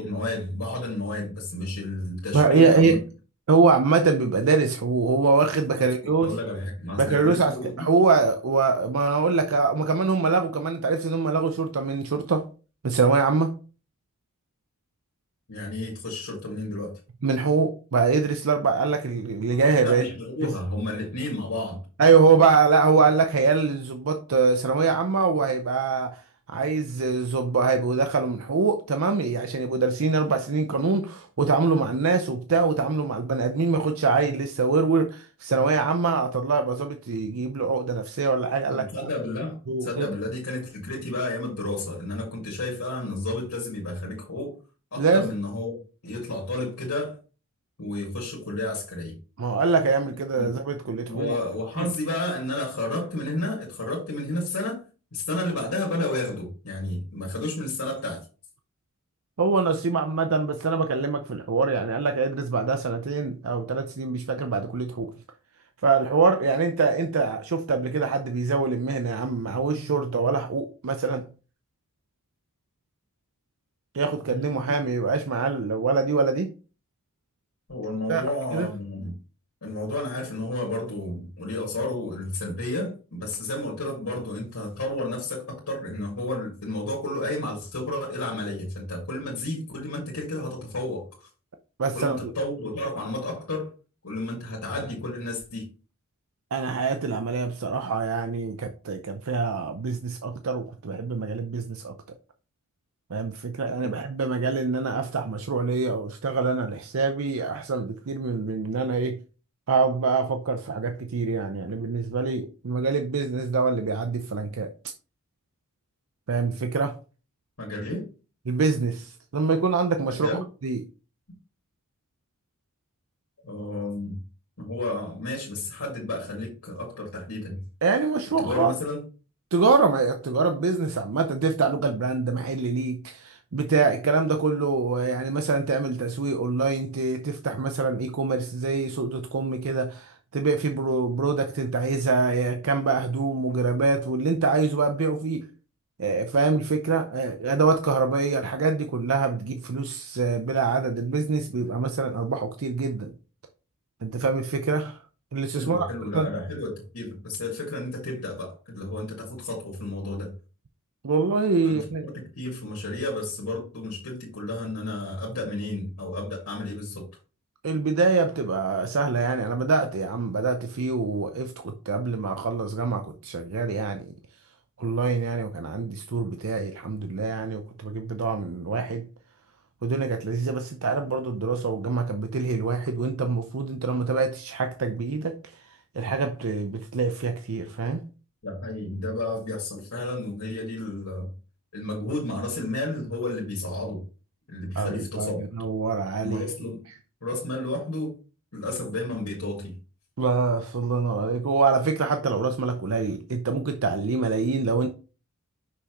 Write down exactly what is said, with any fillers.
المواد، بعض المواد بس مش ما هي التشريح. هي هو عامة بيبقى دارس حقوق، هو واخد بكالوريوس. اقول لك على حاجه، مع احترامي بكالوريوس عسكري للدكتور. هو. وما اقول لك ما كمان هم لغوا، كمان انت عرفت ان هم لغوا شرطة من شرطة من ثانوية عامة. يعني ايه تخش شرطه منين دلوقتي؟ من حقوق بقى يدرس الاربع، قال لك اللي جاي لا مش هيبقى يدرس. بياخدوها هما الاثنين مع بعض. ايوه هو بقى، لا هو قال لك هيقلل ضباط ثانويه عامه، وهيبقى عايز ظباط هيبقوا دخلوا من حقوق تمام عشان يبقوا دارسين اربع سنين قانون، وتعاملوا مع الناس وبتاع، وتعاملوا مع البني ادمين، ما ياخدش عيل لسه ورور في ثانويه عامه اطلع يبقى ظابط يجيب له عقده نفسيه ولا حاجه، قال طب لك لا. تصدق بالله، تصدق بالله دي كانت فكرتي بقى ايام الدراسه، ان انا كنت شايف فعلا ان الضابط لازم يبقى خريج حقوق اكتر من لازم. ان هو يطلع طالب كده ويخش كليه عسكريه. ما هو قال لك هيعمل كده ظابط كليه حقوق. هو وحظي بقى ان انا خرجت من هنا، اتخرجت من هنا في سنه، السنه اللي بعدها بداوا ياخدوا، يعني ما خدوش من السنه بتاعتي. هو نصيب عامة، بس أنا بكلمك في الحوار يعني، قال لك هيدرس بعدها سنتين أو ثلاث سنين مش فاكر بعد كلية حقوق. فالحوار يعني، أنت أنت شفت قبل كده حد بيزاول المهنة يا عم معهوش شرطة ولا حقوق مثلا، ياخد كارنيه محامي يبقاش معاه ال- ولا دي ولا دي؟ هو لا الموضوع كده. الموضوع انا عارف ان هو برضو وليه اثاره السلبيه، بس زي ما قلت لك برضو انت طور نفسك اكتر، ان هو الموضوع كله قايم على الخبره العمليه، فانت كل ما تزيد كل ما انت كده كده هتتفوق. كل بس ما أنا تتطور وتعرف معلومات اكتر كل ما انت هتعدي كل الناس دي. أنا حياتي العملية بصراحة يعني كانت كان فيها بيزنس أكتر، وكنت بحب مجال البيزنس أكتر. فاهم الفكرة؟ أنا بحب مجال إن أنا أفتح مشروع ليا أو أشتغل أنا لحسابي، أحسن بكتير من من إن أنا إيه أقعد بقى أفكر في حاجات كتير يعني يعني بالنسبة لي مجال البيزنس ده هو اللي بيعدي الفلانكات. فاهم الفكرة؟ مجال ايه؟ البيزنس لما يكون عندك مشروع مجال خاص. آم، هو ماشي، بس حدد بقى، خليك اكتر تحديدا. يعني مشروع تجاره خاص. مثلا؟ تجارة، ما هي التجارة بيزنس عامة، تفتح لوكال براند محل ليك بتاع الكلام ده كله يعني، مثلا تعمل تسويق اونلاين، ت- تفتح مثلا اي كوميرس زي سوق دوت كوم كده، تبيع فيه برو برودكت انت عايزها، يا كان بقى هدوم وجرابات واللي انت عايزه بقى تبيعه فيه. آه، فاهم الفكرة؟ آه، ادوات كهربائية، الحاجات دي كلها بتجيب فلوس آه، بلا عدد. البيزنس بيبقى مثلا ارباحه كتير جدا. انت فاهم الفكرة؟ حلو الاستثمار حلو، لا حلو التفكير، بس هي الفكره ان انت تبدا بقى، اللي هو انت تاخد خطوه في الموضوع ده. انا والله فكرت كتير في مشاريع، بس برضه مشكلتي كلها ان انا ابدا منين او ابدا اعمل ايه بالظبط. البداية بتبقى سهلة يعني. أنا بدأت يا عم، بدأت فيه ووقفت، كنت قبل ما أخلص جامعة كنت شغال يعني أونلاين يعني، وكان عندي ستور بتاعي الحمد لله يعني، وكنت بجيب بضاعة من واحد، والدنيا كانت لذيذة. بس أنت عارف برضو الدراسة والجامعة كانت بتلهي الواحد، وأنت المفروض أنت لو ما تابعتش حاجتك بإيدك الحاجة بت... بتتلاقي فيها كتير. فاهم؟ لا حقيقي ده بقى بيحصل فعلا، وهي دي ال- المجهود مع راس المال هو اللي بيصعده، اللي بيخليه في الله تصاعد. ينور هو عليك. اصلا راس مال لوحده للاسف دايما بيطاطي. بس الله ينور عليك. هو على فكرة حتى لو رأس مالك قليل أنت ممكن تعليه ملايين لو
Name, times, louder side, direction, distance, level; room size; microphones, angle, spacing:
voice 1, 0.0-3.0 5.8-7.8 15.5-16.9 19.8-21.8 38.7-44.6 44.9-47.2 47.8-49.1 50.4-50.5 51.1-54.8 55.1-58.3 74.3-74.6 77.7-79.1 79.6-91.3 91.9-93.7 94.0-95.6 103.8-103.9 117.6-118.1 120.2-120.4 123.4-124.2 124.6-127.6 128.4-129.0 155.5-160.3 161.6-167.0 188.4-191.3 191.7-194.0 194.5-195.5 196.2-196.8 197.2-198.1 198.5-199.7, left 2 dB, 80° left, 2.1 m, -31 dB
voice 2, 2.3-3.0 3.5-6.3 7.0-12.5 12.8-13.5 17.2-20.0 22.0-26.2 26.5-38.9 39.7-40.1 45.0-45.3 49.4-51.4 51.8-51.9 59.4-65.1 65.8-71.3 73.9-76.5 78.1-78.2 78.5-78.7 91.8-92.3 96.5-101.9 103.1-109.2 109.7-114.7 116.3-117.0 118.5-120.3 120.6-120.8 127.8-128.7 129.5-145.5 146.0-153.1 154.0-155.0 155.3-155.9 156.1-156.3 161.0-162.1 167.6-174.1 174.8-179.1 179.8-185.4 186.0-188.0 194.8-196.5 200.2-204.9, right 4 dB, 70° right, 0.6 m, -24 dB
6.1 x 5.7 x 3.0 m
head